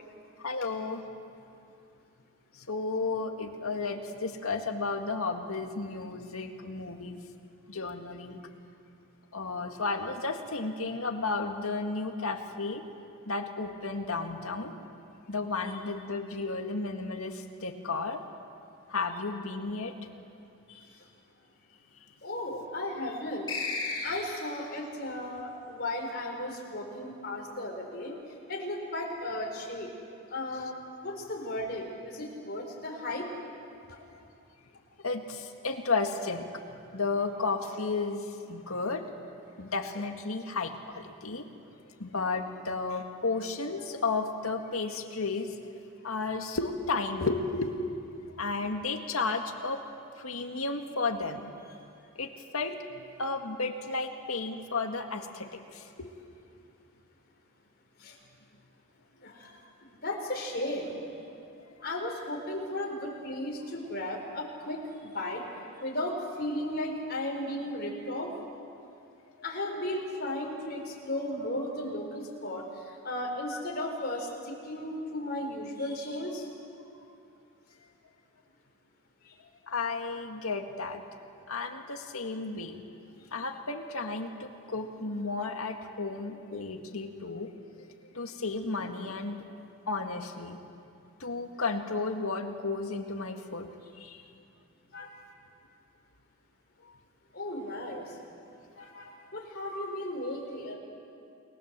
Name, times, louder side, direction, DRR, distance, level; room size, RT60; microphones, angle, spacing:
voice 1, 0.4-1.0 2.6-7.2 7.7-8.4 9.3-12.8 13.3-14.7 15.3-18.2 18.9-19.9 30.5-30.7 34.0-34.2 35.0-39.0 39.6-41.5 42.0-45.6 46.0-47.9 48.4-49.8 50.2-51.5 52.2-52.3 52.5-55.9 68.8-68.9 79.7-81.0 81.5-82.8 83.3-87.5 88.1-89.4 89.9-90.6 91.2-93.7 94.0-94.2, left 3 dB, 80° left, 4 dB, 2.0 m, -33 dB
voice 2, 22.2-23.5 24.0-28.1 28.5-29.9 30.3-30.7 31.0-33.2 58.0-58.1 59.2-59.5 59.8-60.9 61.8-65.4 65.8-68.3 69.4-72.6 73.0-76.5 94.0-94.1 94.9-95.1 97.3-98.1 98.8-100.7, left 1 dB, 45° left, 0 dB, 4.7 m, -35 dB
sound 1, 23.5-24.7, left 3 dB, 20° left, 4.4 m, -34 dB
29.0 x 20.5 x 7.6 m, 2.5 s
head